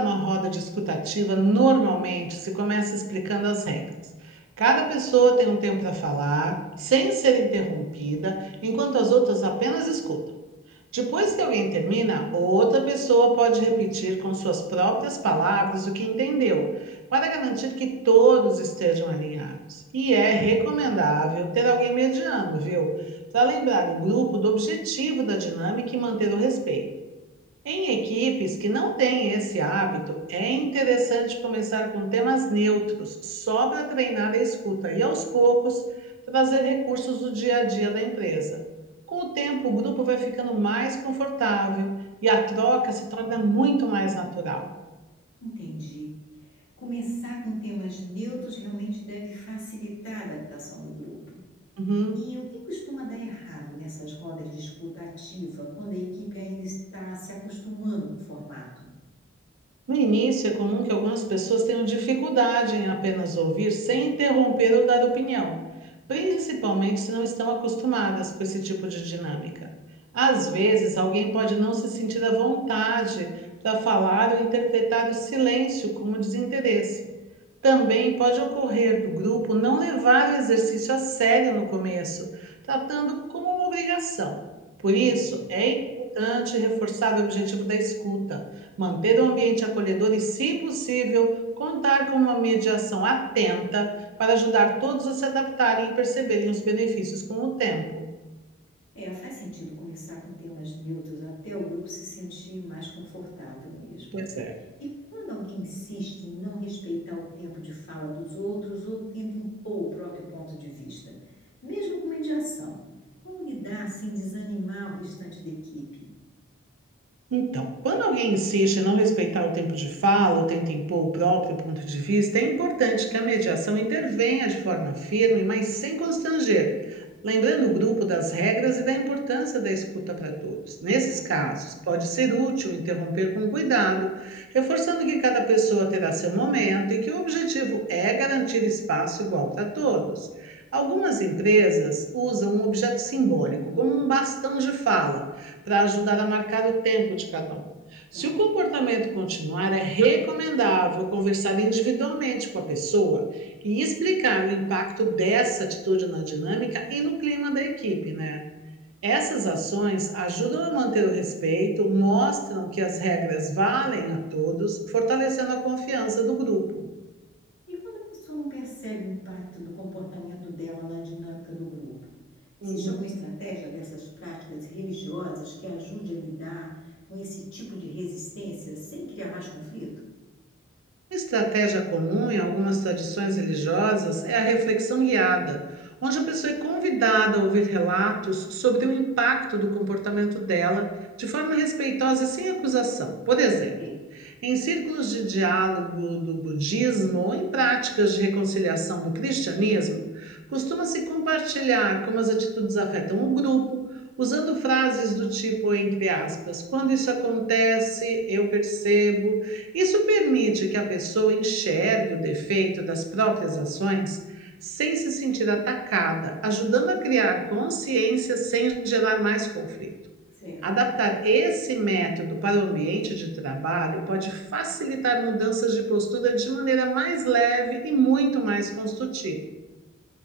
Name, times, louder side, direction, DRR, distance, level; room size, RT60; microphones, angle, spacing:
voice 1, 0.0-3.8 4.6-10.2 10.9-22.9 23.3-26.9 27.7-35.8 36.3-38.6 39.1-41.9 42.2-44.7 51.8-52.2 59.9-65.6 66.1-69.5 70.1-73.3 73.6-77.0 77.6-84.4 84.8-88.4 88.8-93.9 94.2-98.1 104.1-104.5 117.3-147.6 147.9-158.5 159.0-166.8 172.6-173.0 181.1-185.6 186.0-190.9 191.2-193.7 194.4-203.8 204.2-219.9 220.6-229.3, right 3 dB, 80° right, 5 dB, 0.4 m, -24 dB
voice 2, 45.4-46.1 46.5-51.2 52.1-58.9 70.4-70.6 85.0-85.5 98.9-104.2 104.8-111.1 111.6-112.8 113.2-116.1 131.1-131.5 148.1-148.4 167.7-172.0 172.6-180.0 193.8-194.1 220.4-220.7, equal, 70° left, -5 dB, 1.0 m, -36 dB
4.0 x 2.3 x 2.5 m, 1.1 s
head